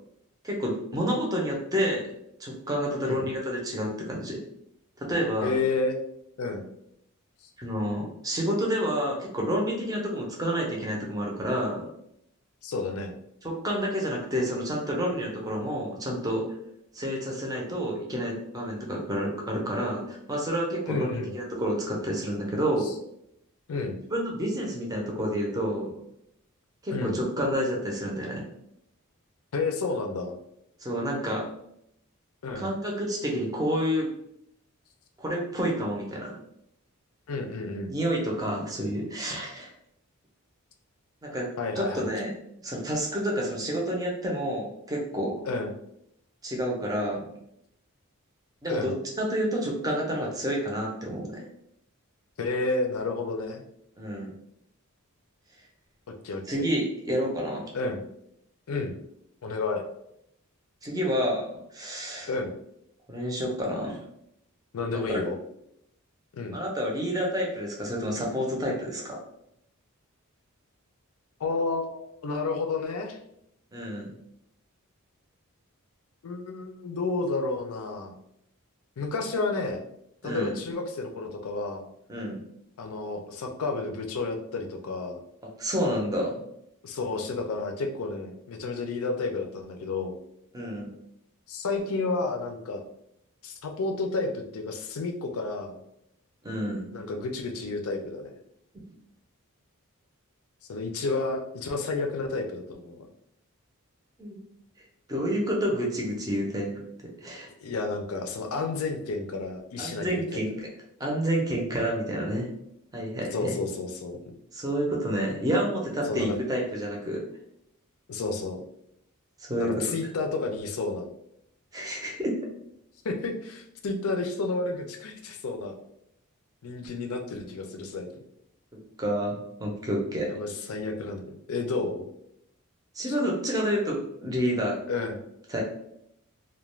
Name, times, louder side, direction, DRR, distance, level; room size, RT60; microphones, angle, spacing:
voice 1, 0.4-2.1 2.4-4.4 5.0-5.6 7.6-11.9 13.4-16.5 16.9-22.9 24.1-25.9 26.8-28.4 30.8-31.5 32.6-34.1 35.2-36.4 37.9-39.7 41.2-41.5 41.8-42.3 42.6-45.4 46.4-47.2 48.6-51.4 54.0-54.3 56.5-57.7 60.8-62.3 63.1-64.0 64.9-65.2 66.5-69.2 73.7-74.1 80.2-80.5 82.1-82.4 85.6-86.3 90.5-90.9 96.4-96.8 98.7-98.8 104.2-104.4 105.1-106.8 107.2-107.5 109.8-110.7 111.0-112.5 112.9-113.6 114.5-117.2 119.4-119.9 121.7-122.4 128.7-130.3 133.0-134.8 135.5-135.6, equal, 15° right, -1 dB, 0.5 m, -29 dB
voice 2, 5.4-6.0 6.4-6.7 12.6-13.2 20.9-21.3 22.8-22.9 23.7-24.0 26.9-27.2 29.5-30.3 32.4-32.7 37.3-37.9 41.6-42.1 45.5-45.7 48.7-48.9 52.4-53.6 56.2-56.7 57.7-58.0 58.7-58.9 59.4-59.8 62.3-62.5 64.7-65.4 66.3-66.6 71.4-73.2 76.2-78.1 79.0-79.8 80.2-81.9 82.8-85.2 86.8-90.1 91.5-92.8 93.4-95.8 96.9-98.3 100.7-103.1 107.6-110.4 113.3-114.3 116.1-116.4 118.1-118.6 119.6-121.1 123.0-125.7 126.6-128.1 130.2-132.1 134.9-135.2, left 3 dB, 70° left, 4 dB, 0.4 m, -31 dB
2.3 x 2.2 x 3.1 m, 0.76 s
head